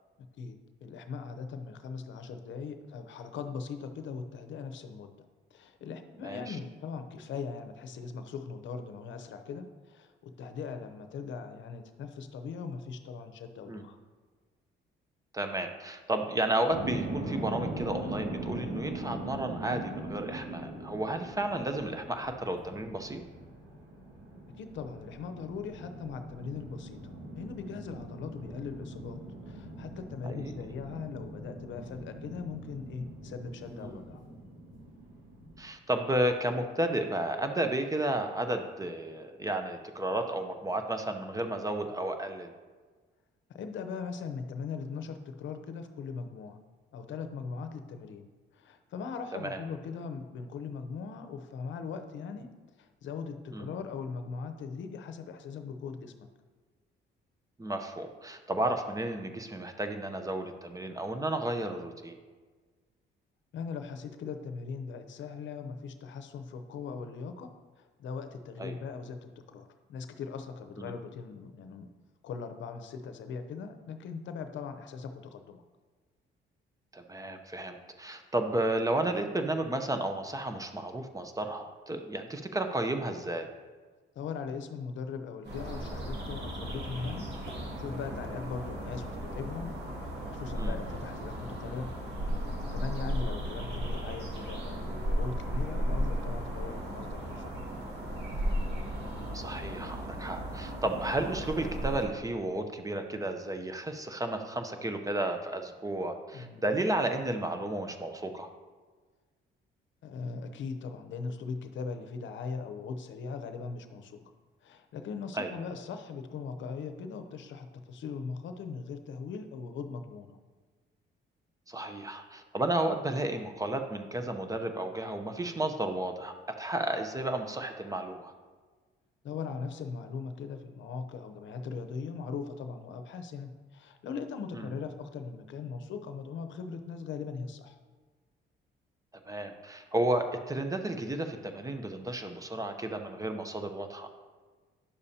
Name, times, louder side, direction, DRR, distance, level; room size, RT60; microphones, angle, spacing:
voice 1, 0.4-5.1 5.5-14.0 24.6-29.2 29.5-34.2 43.5-46.6 46.9-48.3 48.5-52.5 52.8-56.3 63.5-67.5 67.8-71.9 72.2-75.6 84.2-87.3 87.8-89.8 90.0-91.9 92.4-97.4 106.3-106.6 110.0-114.3 114.6-120.4 129.2-137.8, left 5 dB, 70° left, 8 dB, 0.7 m, -40 dB
voice 2, 6.2-6.6 13.7-13.8 15.3-23.2 30.2-30.5 33.7-34.0 35.6-42.5 49.3-49.6 53.5-53.7 57.6-62.2 68.6-68.8 70.8-70.9 76.9-83.5 90.5-90.8 99.0-108.5 115.3-115.5 121.7-128.3 134.5-134.7 139.3-144.1, right 1 dB, 15° right, 6 dB, 0.7 m, -32 dB
sound 1, 16.7-35.7, right 1 dB, 80° right, 2.5 m, -41 dB
sound 2, 85.4-102.1, equal, 60° right, 2.1 m, -35 dB
10.0 x 6.8 x 2.8 m, 1.4 s
cardioid pair, 90°, 20 cm